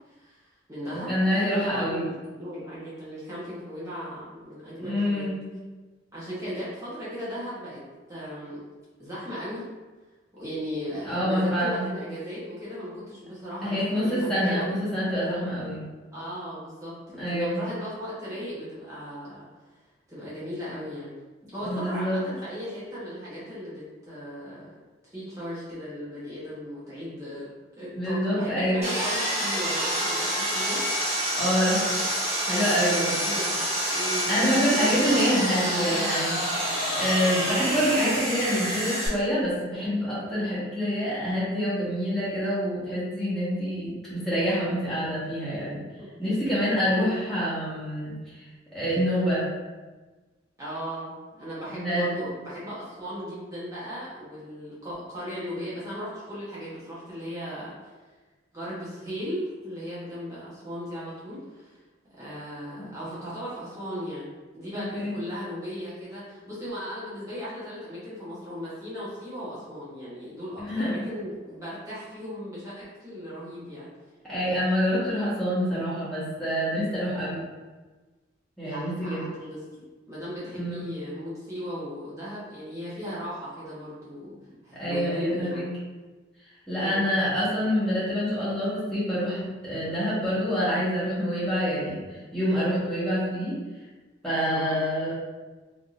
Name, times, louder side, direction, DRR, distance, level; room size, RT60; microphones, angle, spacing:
voice 1, 0.1-5.3 6.1-7.8 8.1-8.6 9.0-9.7 10.3-14.7 16.1-19.4 20.1-21.1 21.5-24.7 25.1-27.5 27.7-31.2 32.8-33.6 33.9-35.2 37.2-37.6 44.9-45.0 46.0-46.7 50.6-57.9 58.5-61.8 62.2-64.3 64.5-73.9 78.6-79.6 80.1-84.4 84.6-85.6 86.8-87.2 94.4-94.8, equal, 15° right, -10 dB, 0.8 m, -37 dB
voice 2, 0.9-2.0 4.8-5.4 11.0-11.9 13.6-15.8 17.2-17.6 21.6-22.2 27.9-28.8 31.3-31.8 32.5-33.3 34.3-36.4 36.9-45.8 46.2-48.4 48.7-49.4 51.7-52.2 64.7-65.1 70.6-70.9 74.3-77.4 78.6-79.2 80.5-80.8 84.8-85.6 86.7-93.5 94.2-95.1, equal, ahead, -12 dB, 1.1 m, -26 dB
Sawing, 28.8-39.1, equal, 35° right, 1.1 m, -27 dB
3.4 x 2.7 x 2.4 m, 1.3 s
head